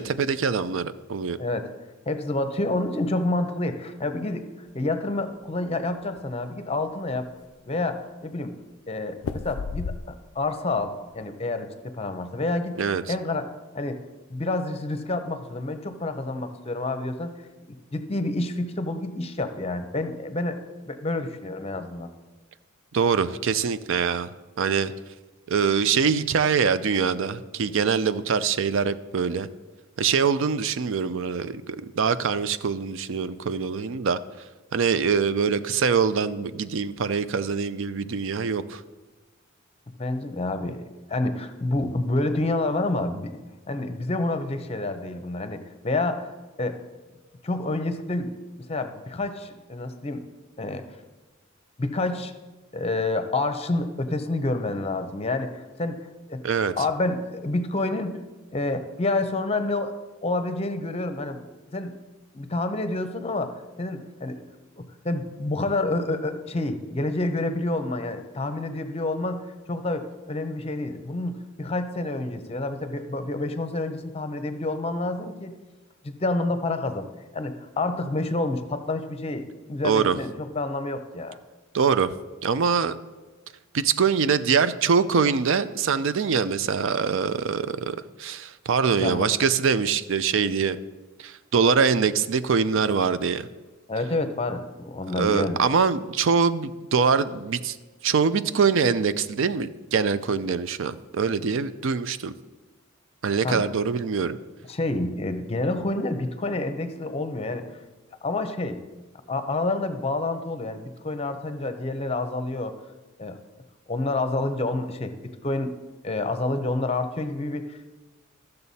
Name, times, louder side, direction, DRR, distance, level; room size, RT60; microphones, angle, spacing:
voice 1, 0.0-1.4 12.8-13.0 22.9-24.3 24.6-24.9 25.5-29.5 30.0-34.2 34.7-38.8 56.4-56.7 79.8-80.2 81.7-82.1 82.4-83.0 83.7-90.8 91.2-93.5 95.2-97.8 98.0-102.3 103.2-104.4, right 6 dB, 65° right, 13 dB, 0.5 m, -24 dB
voice 2, 2.1-4.5 4.7-7.3 7.7-8.5 8.9-12.8 13.1-14.0 14.3-17.3 17.9-20.6 20.8-22.1 40.0-43.3 43.7-46.8 47.4-48.3 48.7-50.2 50.6-50.9 51.8-52.3 52.7-56.0 56.3-56.4 56.8-58.2 58.5-59.9 60.2-61.9 62.3-64.4 64.8-75.5 76.0-77.1 77.3-81.4 88.9-89.3 93.9-95.6 103.4-103.6 104.7-107.7 108.2-108.8 109.3-112.8 113.2-113.4 113.9-115.7 116.0-118.0, left 2 dB, 30° left, 9 dB, 0.7 m, -28 dB
sound 1, 5.3-6.2 6.7-6.8 7.1-7.7 9.2-10.4 10.8-11.2, left 5 dB, 90° left, 0.4 m, -34 dB
14.0 x 6.7 x 4.1 m, 1.2 s
head